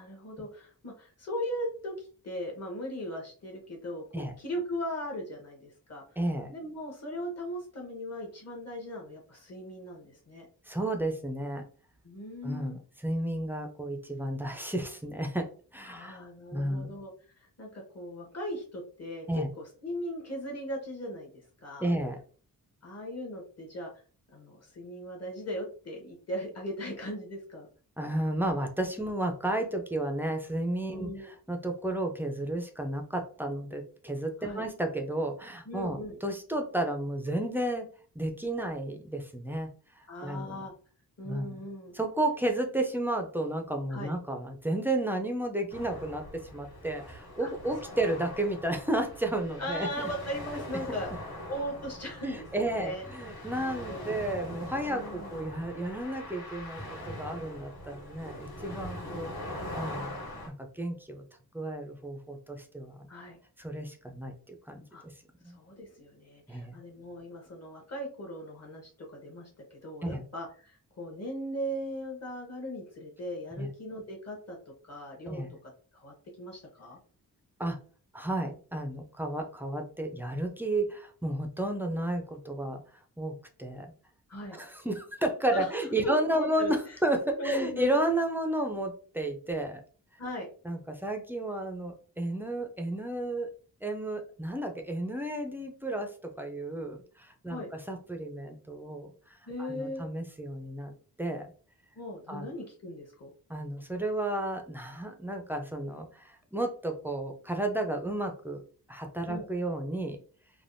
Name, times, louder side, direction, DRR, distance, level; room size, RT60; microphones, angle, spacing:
voice 1, 0.0-6.2 6.5-10.4 12.0-12.8 15.9-17.1 17.4-19.2 19.8-21.3 21.6-21.9 22.8-23.9 24.3-27.7 30.9-31.3 34.4-34.6 35.6-36.2 40.1-40.7 41.2-41.9 43.9-44.1 47.4-47.5 49.6-51.1 51.5-53.0 53.4-54.2 54.8-55.3 63.1-63.4 64.9-65.0 65.4-74.6 74.8-77.0 84.3-84.6 85.5-85.7 86.0-87.0 87.4-88.0 90.2-90.5 97.5-97.7 99.5-100.0 102.0-103.3 109.3-109.5, equal, 40° left, -1 dB, 0.8 m, -38 dB
voice 2, 6.2-6.5 10.7-11.6 12.4-15.5 15.7-16.2 16.5-16.9 19.3-19.5 21.8-22.2 28.0-37.9 38.2-39.7 40.0-40.7 41.2-41.6 41.9-46.2 46.5-49.9 52.5-60.2 60.6-61.2 61.5-63.1 63.6-64.8 65.4-65.6 66.5-66.8 70.0-70.3 73.6-73.7 75.3-75.6 77.6-77.8 78.1-82.8 83.2-83.3 83.6-83.9 84.5-89.8 90.6-93.5 93.8-96.1 96.4-97.6 97.9-99.1 99.6-100.9 101.2-101.5 102.3-102.5 103.5-108.6 108.9-110.2, right 1 dB, 5° right, 4 dB, 0.3 m, -32 dB
sound 1, 45.7-60.5, left 1 dB, 75° left, 1.3 m, -42 dB
3.4 x 2.1 x 2.5 m, 0.41 s
wide cardioid pair, 165°, 37 cm